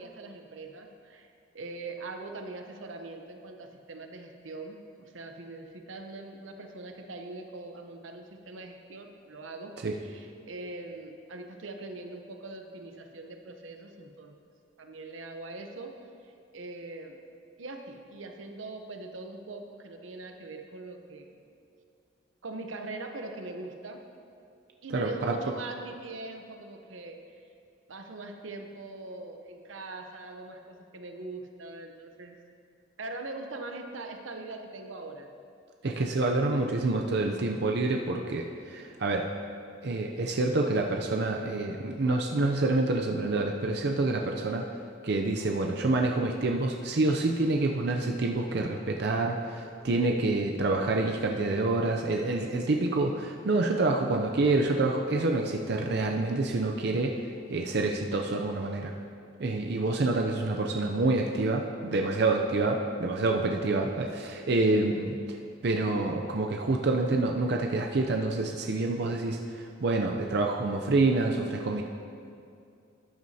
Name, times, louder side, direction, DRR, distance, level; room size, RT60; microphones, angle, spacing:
voice 1, 0.0-14.4 14.8-15.9 16.2-17.2 17.6-21.4 22.4-24.0 24.8-27.2 27.9-32.4 33.0-35.3, right 2 dB, 90° right, 5 dB, 0.8 m, -42 dB
voice 2, 24.9-25.4 35.8-39.3 39.8-44.7 45.0-57.2 57.5-58.9 59.4-65.2 65.6-71.8, right 2 dB, 60° right, 2 dB, 0.5 m, -27 dB
12.5 x 9.3 x 2.8 m, 2.5 s
head